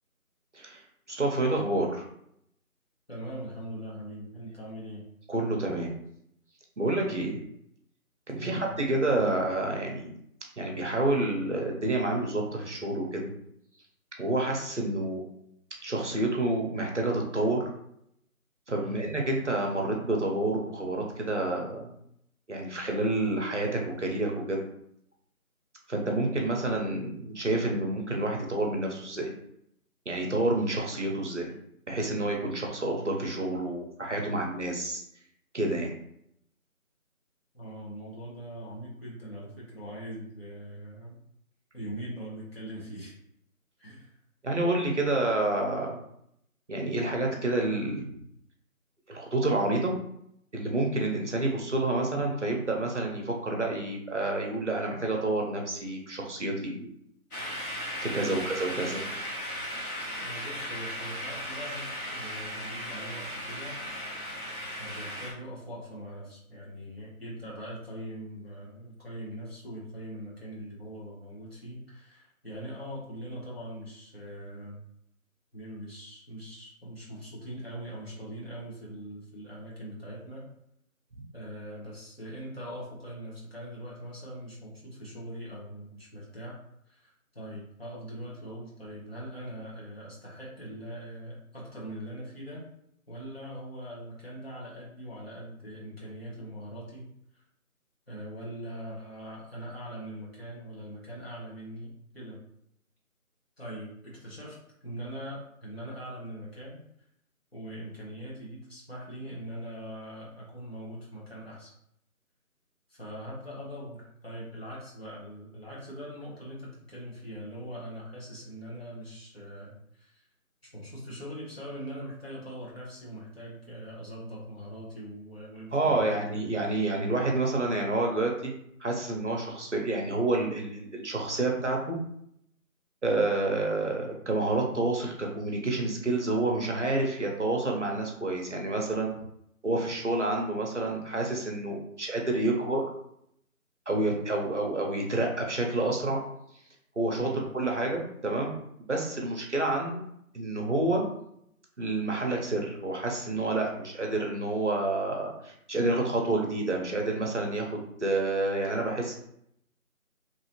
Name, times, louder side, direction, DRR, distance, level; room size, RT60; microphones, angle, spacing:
voice 1, 1.1-2.0 5.3-5.9 6.8-7.4 8.3-10.1 10.6-13.3 14.2-15.2 15.8-17.6 18.7-22.0 22.5-24.6 25.9-29.3 30.1-31.5 31.9-35.0 35.5-35.9 44.4-46.0 46.7-48.1 49.1-49.9 50.5-56.9 58.0-59.0 125.7-128.5 128.8-132.0 133.0-139.1 139.6-142.8 143.9-146.2 147.0-148.6 148.9-150.0 150.3-151.0 151.8-159.1, right 2 dB, 55° right, 0 dB, 0.7 m, -29 dB
voice 2, 3.1-5.1 8.3-8.8 18.8-19.0 37.5-41.2 41.7-43.2 43.8-44.2 58.2-58.4 60.2-63.8 64.8-74.8 75.5-80.5 81.3-86.6 86.9-92.6 93.1-97.1 97.3-97.4 98.1-102.4 103.6-106.8 107.5-111.7 112.9-120.3 120.7-126.5 147.1-147.4, right 1 dB, 45° left, -7 dB, 1.2 m, -41 dB
sound 1, 57.3-65.3, equal, 90° left, 1.4 m, -36 dB
2.9 x 2.7 x 2.9 m, 0.74 s
figure-of-eight pair, 175°, 43 cm